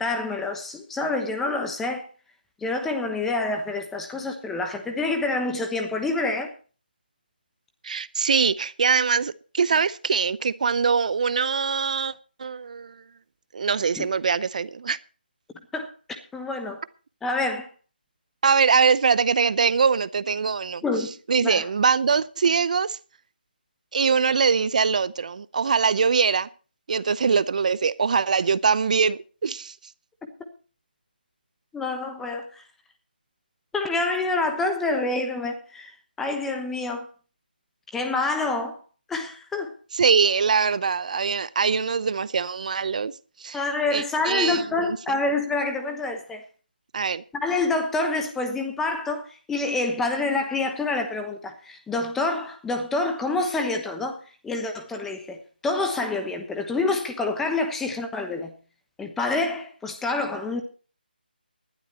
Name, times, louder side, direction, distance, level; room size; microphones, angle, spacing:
voice 1, 0.0-2.1 2.6-6.5 14.0-14.1 15.7-15.9 16.3-16.8 17.2-17.7 20.8-21.1 21.4-21.7 31.7-32.6 33.7-35.9 36.2-37.1 37.9-38.8 39.1-39.7 43.5-46.4 47.3-54.2 54.4-55.4 55.6-58.5 59.0-60.6, left 3 dB, 5° left, 1.1 m, -27 dB
voice 2, 7.8-12.1 12.4-13.0 13.5-15.0 18.4-20.8 21.3-23.0 23.9-26.5 26.9-29.7 39.9-43.1 43.4-43.6 43.9-45.0 46.9-47.2, right 5 dB, 45° right, 0.7 m, -22 dB
19.5 x 12.0 x 3.0 m
figure-of-eight pair, 160°, 6 cm